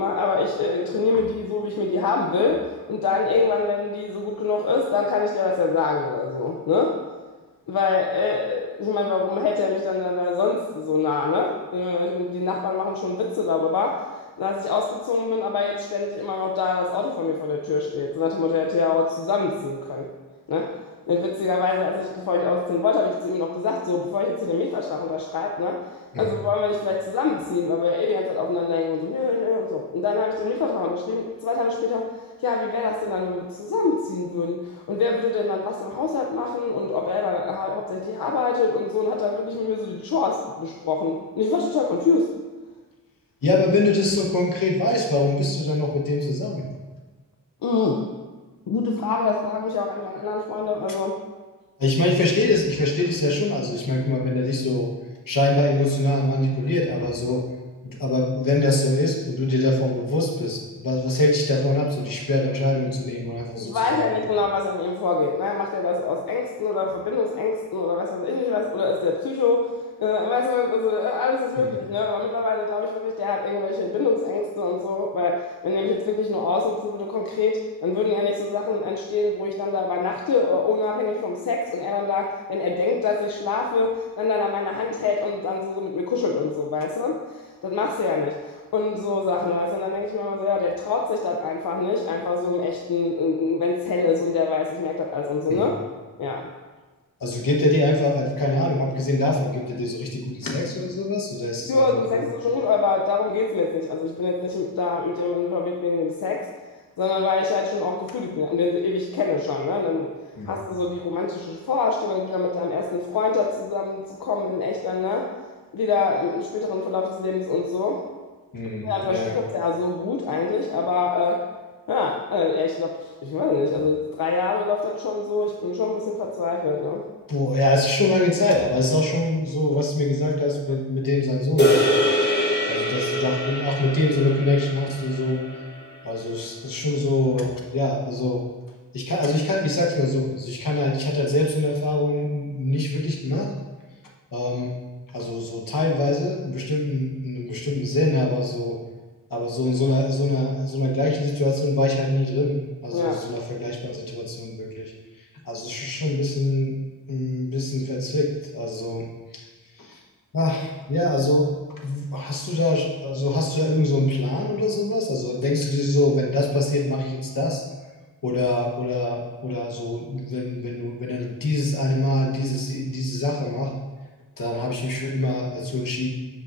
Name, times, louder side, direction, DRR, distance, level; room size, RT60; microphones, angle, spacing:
voice 1, 0.0-7.0 7.7-20.1 20.5-20.7 21.1-25.8 26.2-32.1 32.4-42.3 47.6-48.0 48.7-51.2 63.6-69.7 70.0-95.7 96.2-96.5 101.7-106.5 107.0-110.1 110.4-115.3 115.7-118.0 118.8-121.4 121.9-127.0 152.9-153.2, left 4 dB, 85° left, 0 dB, 0.6 m, -24 dB
voice 2, 43.4-46.6 51.8-54.9 55.3-57.4 57.8-64.2 71.6-71.7 95.5-95.6 97.2-102.2 110.4-110.5 118.5-119.3 127.3-132.0 132.7-135.4 136.0-138.4 138.9-143.5 144.3-144.7 145.1-148.8 149.3-154.9 155.4-156.7 157.1-159.1 159.3-159.4 159.8-160.0 160.3-161.5 161.8-167.6 168.2-173.7 174.4-176.1, left 2 dB, 70° left, -1 dB, 1.2 m, -24 dB
sound 1, 131.6-136.0, equal, 30° left, 1.2 m, -24 dB
7.3 x 6.9 x 2.6 m, 1.3 s
wide cardioid pair, 105°, 35 cm